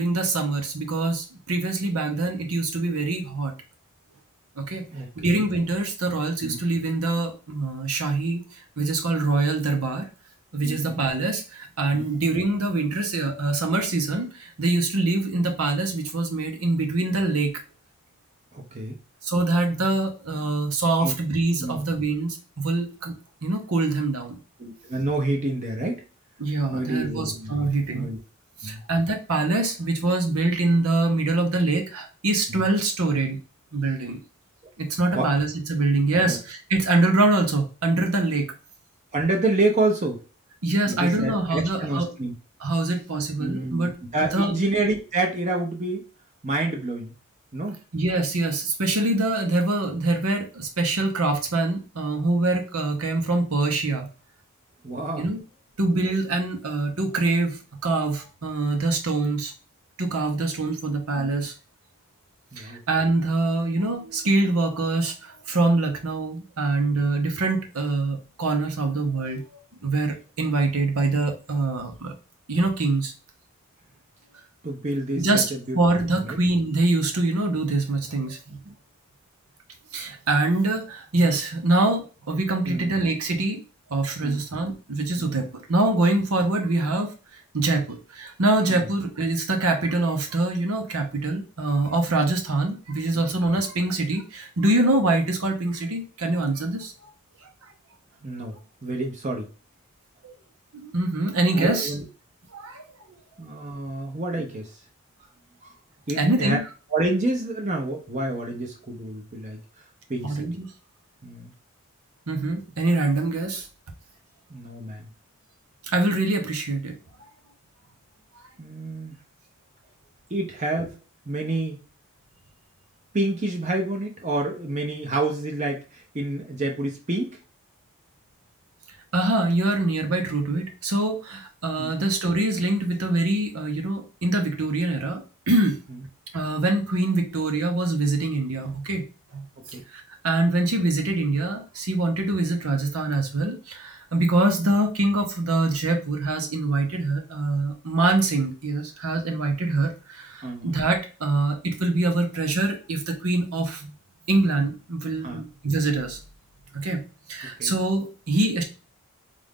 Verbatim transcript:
in the summers, because previously back then it used to be very hot. Okay, Okay. during winters the royals used to live in the uh, Shahi, which is called Royal Darbar, which is the palace. And during the winter se- uh, summer season, they used to live in the palace, which was made in between the lake, Okay. so that the uh, soft breeze of the winds will c- you know cool them down. And no heat in there, right? No Yeah, heat there is was no heating. no. And that palace, which was built in the middle of the lake, is twelve storied building. It's not a Wow. palace, it's a building. Yes, it's underground also, under the lake. Under the lake also. Yes, It I is don't know how the how, astonishing. how is it possible, but Mm, the the engineering that era would be mind blowing. No? yes, yes, especially the there were there were special craftsmen uh, who were uh, came from Persia, you know, Wow. to build and uh, to crave carve uh, the stones, to carve the stones for the palace. Wow. And uh, you know skilled workers from Lucknow and uh, different uh, corners of the world were invited by the uh, you know kings, To build this such a just for beautiful thing, the right? queen. They used to you know do this much things. And uh, yes, now we completed the Mm. lake city of Rajasthan, which is Udaipur. Now going forward, we have Jaipur. Now Jaipur is the capital of the you know capital uh, of Rajasthan, which is also known as Pink City. Do you know why it is called Pink City? Can you answer this? No. Very sorry. Mm-hmm. Any What, guess? uh, what I guess? It had Anything? oranges? No, why oranges could be like pink city? Oranges. Mm, Mm-hmm. Any random guess? no, man. I will really appreciate it. Mm, it have many pinkish vibe on it, or many houses like in Jaipur is pink. Aha, you are nearby true to it. So, uh, the story is linked with a very, uh, you know, in the Victorian era, Mm, uh, when Queen Victoria was visiting India, okay? okay. And when she visited India, she wanted to visit Rajasthan as well, because the king of the Jaipur has invited her, uh, Man Singh, yes, has invited her Uh, that uh, it will be our pleasure if the Queen of England will uh, visit us. Okay, okay. so he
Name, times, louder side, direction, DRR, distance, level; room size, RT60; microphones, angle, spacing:
voice 1, 0.0-3.5 4.6-4.9 5.2-8.4 8.8-10.1 10.5-17.5 19.2-23.2 23.4-24.4 26.4-28.1 28.6-33.4 33.7-34.2 34.8-38.5 40.6-42.1 42.6-43.9 44.3-44.5 47.9-54.1 55.2-55.4 55.8-57.6 57.8-59.5 60.0-61.5 62.6-69.4 69.8-72.1 72.5-73.1 75.2-75.4 75.7-78.6 79.9-83.6 83.9-87.1 87.5-96.9 100.2-100.3 100.7-101.9 102.5-102.8 106.2-106.6 110.2-110.7 112.3-113.7 115.9-117.0 129.1-135.8 136.3-139.0 139.3-139.5 139.9-153.9 154.3-156.2 156.7-157.0 157.3-158.6, right 2 dB, 85° right, 4 dB, 0.9 m, -24 dB
voice 2, 4.8-5.5 6.4-6.6 10.6-11.0 11.9-12.1 18.5-19.0 21.0-21.1 21.6-21.8 24.6-26.0 26.7-27.6 27.9-28.2 28.6-28.8 32.5-32.6 35.1-35.3 36.1-36.4 39.1-40.2 40.8-42.3 43.4-46.1 46.4-47.1 47.5-47.8 54.8-55.3 62.5-62.8 74.6-75.8 76.2-76.4 78.7-78.8 82.7-82.9 84.2-84.4 85.2-85.3 88.7-88.8 98.2-99.5 101.5-102.0 103.4-104.7 105.6-105.7 106.1-106.6 106.9-109.6 110.1-110.6 111.2-111.5 114.5-115.1 118.6-119.2 120.3-120.9 121.3-121.8 123.1-127.4 131.8-131.9 139.7-139.8 150.4-150.8 155.2-155.4 157.6-157.7, right 2 dB, 35° right, 2 dB, 0.6 m, -28 dB
3.7 x 2.6 x 3.6 m, 0.34 s
head